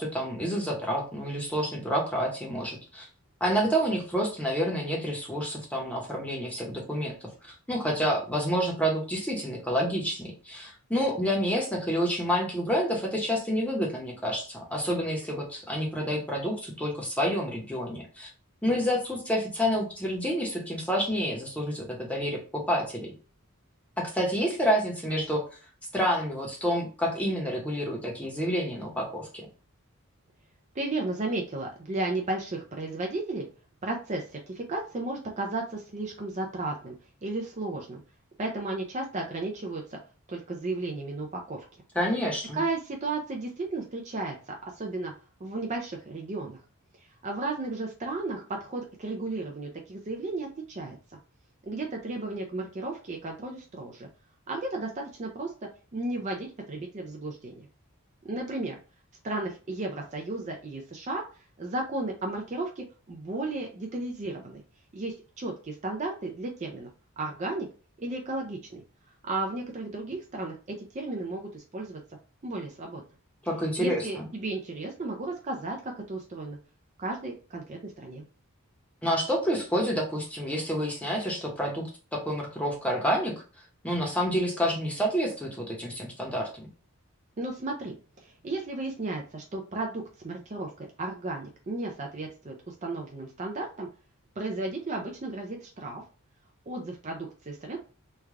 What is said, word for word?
там из-за затрат, ну или сложной бюрократии, может. А иногда у них просто, наверное, нет ресурсов там на оформление всех документов. Ну, хотя, возможно, продукт действительно экологичный. Ну, для местных или очень маленьких брендов это часто невыгодно, мне кажется. Особенно если вот они продают продукцию только в своем регионе. Но из-за отсутствия официального подтверждения все-таки им сложнее заслужить вот это доверие покупателей. А, кстати, есть ли разница между странами вот в том, как именно регулируют такие заявления на упаковке? Ты верно заметила, для небольших производителей процесс сертификации может оказаться слишком затратным или сложным, поэтому они часто ограничиваются только заявлениями на упаковке. Конечно. Такая ситуация действительно встречается, особенно в небольших регионах. А в разных же странах подход к регулированию таких заявлений отличается. Где-то требования к маркировке и контролю строже, а где-то достаточно просто не вводить потребителя в заблуждение. Например, в странах Евросоюза и США законы о маркировке более детализированы. Есть четкие стандарты для терминов «органик» или «экологичный», а в некоторых других странах эти термины могут использоваться более свободно. Как Если интересно. тебе интересно, могу рассказать, как это устроено в каждой конкретной стране. Ну а что происходит, допустим, если выясняется, что продукт с такой маркировкой органик, ну на самом деле, скажем, не соответствует вот этим всем стандартам? Ну смотри, если выясняется, что продукт с маркировкой «органик» не соответствует установленным стандартам, производителю обычно грозит штраф, отзыв продукции с рынка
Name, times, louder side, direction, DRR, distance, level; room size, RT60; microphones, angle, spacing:
voice 1, 0.0-3.1 3.4-7.1 7.5-18.3 18.6-23.1 24.0-25.4 25.9-29.5 41.9-42.6 73.4-74.1 79.0-83.3 83.8-86.7, equal, 5° left, -2 dB, 0.8 m, -28 dB
voice 2, 30.7-33.5 33.8-37.0 37.2-38.0 38.4-40.0 40.3-41.7 42.5-45.1 45.4-46.6 47.2-51.0 51.7-54.1 54.5-55.5 55.9-57.7 58.2-58.8 59.2-64.6 64.9-66.9 67.2-67.7 68.0-68.8 69.2-72.0 72.4-73.0 73.8-76.6 77.0-78.2 87.4-93.9 94.4-96.0 96.7-97.8, right 2 dB, 30° right, 1 dB, 0.4 m, -34 dB
3.2 x 2.3 x 3.5 m, 0.36 s
head